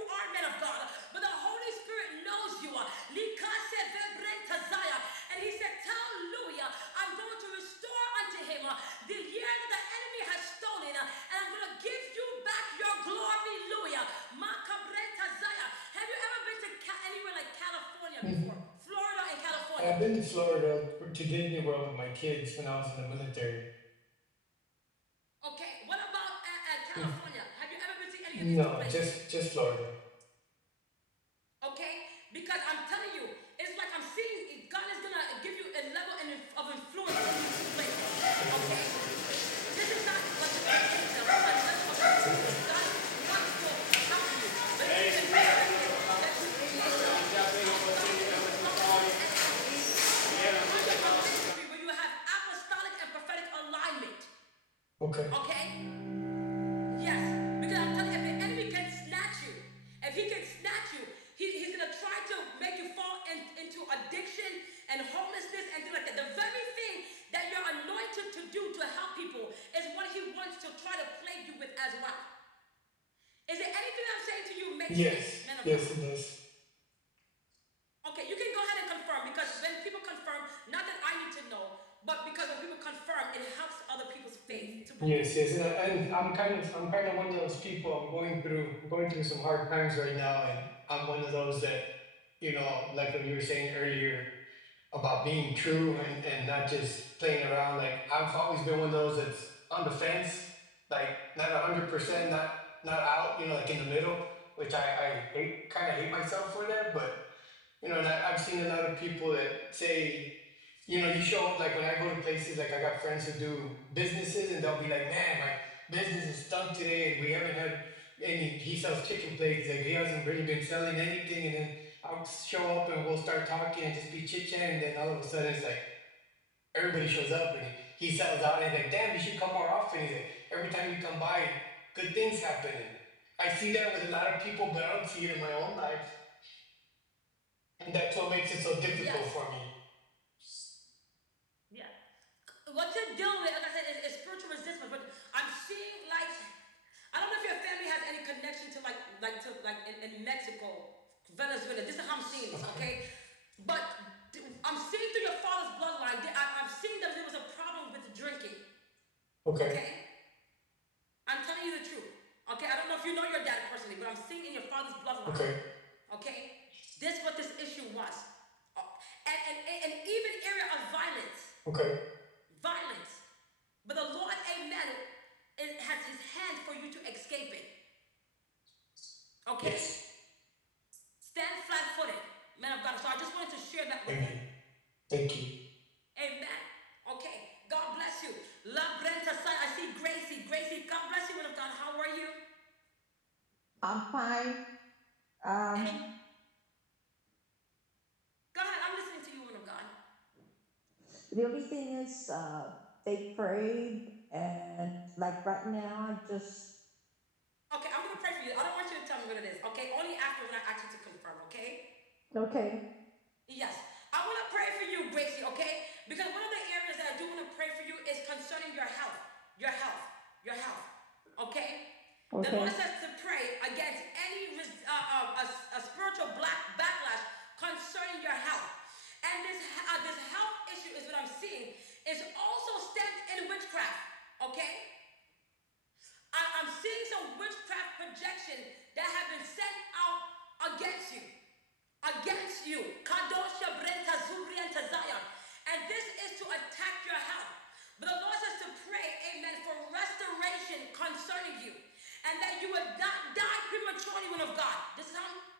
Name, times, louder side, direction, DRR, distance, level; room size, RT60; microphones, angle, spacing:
voice 1, 0.0-18.6 18.8-19.9 25.4-29.1 31.6-38.1 38.5-38.9 39.8-42.9 43.2-49.6 50.0-50.3 50.7-54.1 55.3-55.7 56.9-59.6 59.9-72.2 73.5-75.9 78.0-81.7 82.0-85.2 102.1-102.2 138.9-139.2 141.7-141.9 142.7-146.5 146.9-150.8 151.2-153.3 153.6-154.1 154.3-158.6 159.7-159.9 161.3-162.1 162.5-165.4 166.1-166.5 167.0-168.2 168.8-171.5 172.6-173.2 173.8-175.0 175.6-177.6 179.5-179.9 181.3-182.2 182.6-184.4 186.2-186.6 187.0-192.4 195.7-196.0 198.5-199.9 207.7-211.8 213.5-219.2 219.6-220.0 220.4-220.8 221.4-221.8 222.4-233.9 234.4-234.8 236.0-238.7 239.0-240.2 240.6-241.3 242.0-255.3, right 3 dB, 65° right, 3 dB, 0.9 m, -38 dB
voice 2, 19.8-23.6 27.0-27.1 28.3-29.9 38.6-38.7 42.4-42.6 55.0-55.3 74.9-76.3 84.5-91.8 92.4-94.2 94.5-94.6 94.9-100.4 100.9-101.1 101.4-102.5 102.8-104.2 104.6-107.6 107.8-110.2 110.6-125.8 126.7-131.5 131.9-132.9 133.4-136.1 136.4-136.6 137.8-139.7 140.4-140.6 152.3-152.9 159.5-159.7 165.3-165.5 171.7-171.9 179.6-179.9 184.1-184.3 185.1-185.5, left 1 dB, 25° left, -6 dB, 2.0 m, -33 dB
sound 1, 37.1-51.5, left 5 dB, 45° left, 0.5 m, -30 dB
Bowed string instrument, 55.5-60.1, right 1 dB, 35° right, 1.0 m, -37 dB
voice 3, 193.8-194.6 195.4-195.9 201.1-202.7 203.1-204.0 204.3-206.7 212.3-212.8 222.3-222.7, right 1 dB, 15° right, 0 dB, 0.5 m, -36 dB
7.7 x 4.3 x 6.0 m, 0.96 s
head